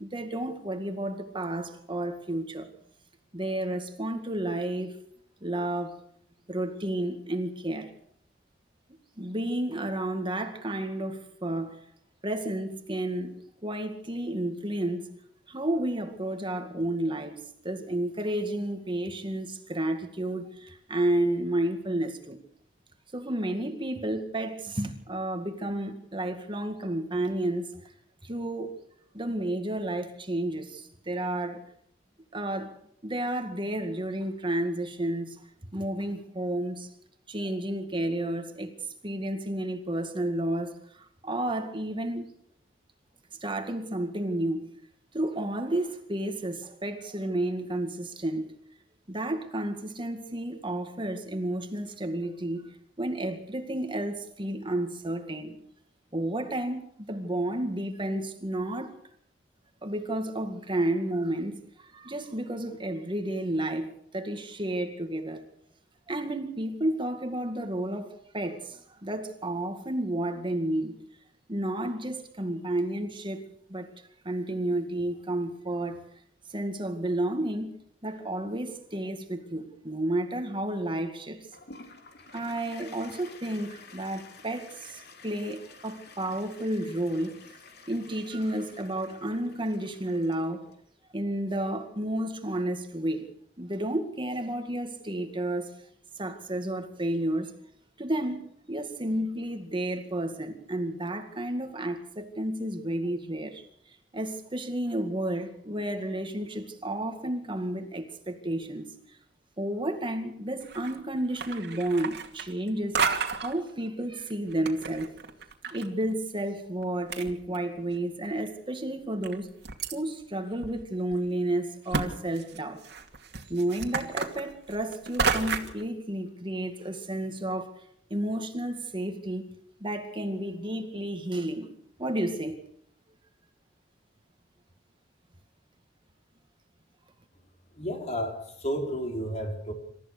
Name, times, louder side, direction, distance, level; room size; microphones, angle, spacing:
voice 1, 0.0-2.7 3.3-5.0 5.4-6.0 6.5-7.9 9.2-11.8 12.2-15.1 15.5-22.4 23.1-27.9 28.2-28.8 29.1-31.7 32.3-32.8 33.0-35.5 35.7-36.9 37.3-42.4 43.4-44.7 45.1-48.5 49.1-55.6 56.1-59.0 59.8-65.5 66.1-71.0 71.5-73.4 73.7-76.0 76.5-77.7 78.0-81.5 82.3-87.4 87.9-90.7 91.1-93.3 93.6-95.7 96.2-97.5 98.0-109.2 109.6-115.1 115.7-119.5 119.9-122.9 123.5-127.8 128.1-129.4 129.8-131.7 132.0-132.6, right 1 dB, 25° right, 2.1 m, -31 dB
Toilet flush, 81.5-90.7, left 4 dB, 60° left, 3.0 m, -50 dB
Breaking large ice, 110.6-111.0 111.3-112.7 112.9-113.5 114.3-115.9 116.1-116.2 116.8-116.9 117.1-117.9 118.5-118.6 119.2-119.9 120.6-120.7 121.1-121.2 121.9-122.1 122.3-125.8, right 4 dB, 65° right, 2.5 m, -31 dB
voice 2, 137.8-139.7, equal, 40° left, 4.1 m, -32 dB
28.0 x 14.5 x 6.8 m
head